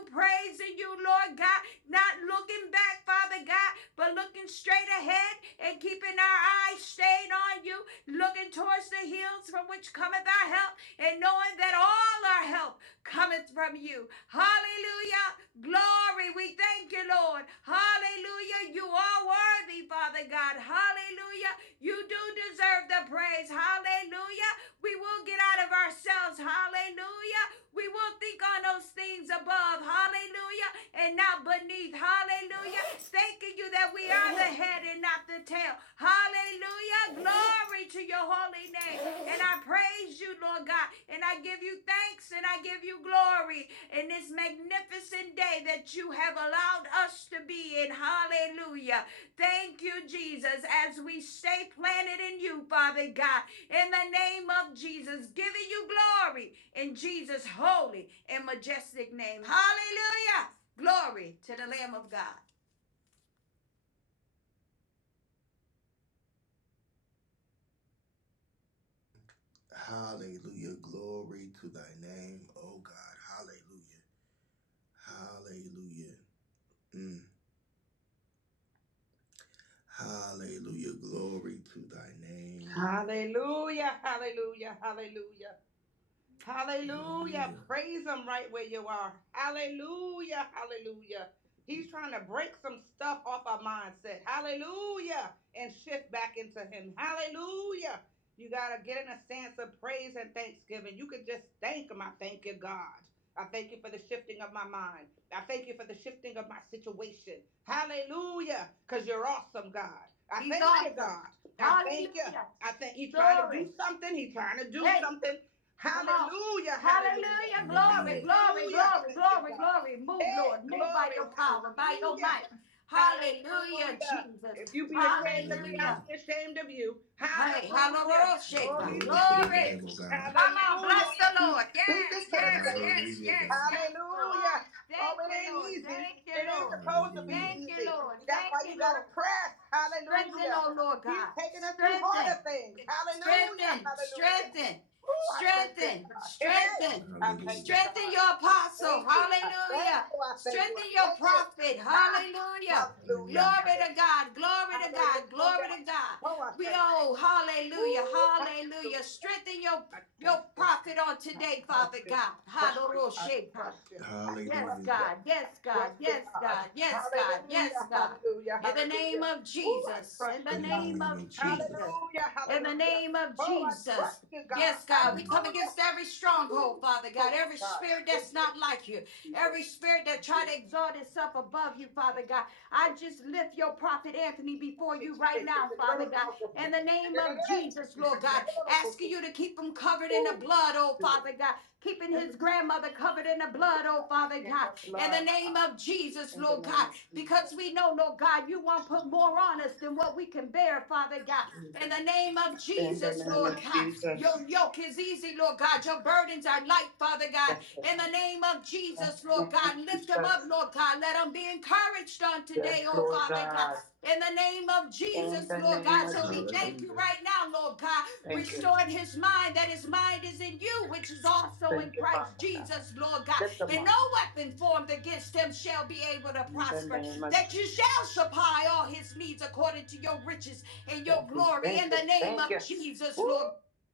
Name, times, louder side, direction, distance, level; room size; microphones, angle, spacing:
voice 1, 0.0-56.5 56.7-60.5 60.8-62.4 110.4-111.1 111.6-112.4 113.1-113.6 114.8-115.0 116.0-116.3 116.8-122.5 122.9-124.5 124.9-126.0 127.4-129.7 130.3-133.5 133.8-133.9 134.1-134.6 134.9-136.8 137.3-139.0 140.1-141.3 141.8-142.3 143.2-143.8 144.2-144.8 145.4-147.0 147.7-150.0 150.5-152.9 153.3-156.2 156.6-159.8 160.2-163.7 164.5-168.1 168.6-171.9 172.5-174.1 174.6-186.3 186.6-203.9 204.2-207.6 207.8-213.7 214.0-223.4 223.7-227.0 227.3-233.5, left 6 dB, 90° left, 0.4 m, -30 dB
sound 1, 32.4-33.1 33.9-34.9 36.1-36.2 36.4-37.7 38.6-39.6, left 2 dB, 25° left, 0.7 m, -41 dB
voice 2, 69.7-74.0 75.0-76.2 76.9-77.3 79.6-82.8 86.3-86.4 86.8-87.6 91.7-91.9 117.6-118.2 125.3-126.0 128.5-130.4 132.4-133.7 136.7-137.5 147.0-147.7 152.8-153.5 164.0-164.9 170.5-171.8 175.0-175.3 186.5-186.6 216.1-217.0, right 1 dB, 60° right, 0.6 m, -43 dB
voice 3, 82.6-85.5 86.4-91.3 91.7-98.0 98.4-103.0 103.4-105.1 105.3-107.4 107.7-111.2 111.6-112.3 112.6-115.4 115.8-117.5 117.9-118.9 119.6-119.7 120.2-122.3 123.0-124.2 124.5-128.3 128.6-129.0 129.4-129.7 130.1-131.1 131.4-131.5 131.9-132.8 133.5-134.6 135.0-136.1 136.3-137.9 138.3-140.6 141.1-144.2 145.0-146.8 147.2-147.6 148.0-148.1 148.8-151.4 151.9-152.2 152.7-153.5 154.7-155.1 155.4-155.7 156.2-156.8 157.8-158.5 158.8-158.9 160.2-160.3 161.7-161.9 162.6-162.7 163.2-163.3 163.6-164.0 164.3-164.4 164.6-165.1 165.7-166.6 166.9-169.2 169.6-170.8 171.4-173.0 173.4-175.7 176.5-176.6 177.2-177.3 177.6-177.8 178.1-178.2 179.2-179.5 180.3-180.4 185.0-185.1 185.3-185.5 185.8-186.5 187.1-187.6 188.3-188.7 190.1-190.4 192.1-192.2 194.4-195.5 196.3-197.3 201.5-201.7 202.3-202.4 202.8-204.2 207.5-207.6 209.0-209.1 209.4-209.5 210.1-210.3 212.6-213.8 215.1-216.7 218.2-218.7 221.7-221.9 222.1-222.3 223.4-223.9 226.5-227.3 231.1-232.6 233.2-233.5, right 1 dB, 10° right, 0.4 m, -36 dB
sound 2, 218.2-231.2, left 2 dB, 90° right, 0.9 m, -51 dB
3.1 x 2.0 x 3.0 m
head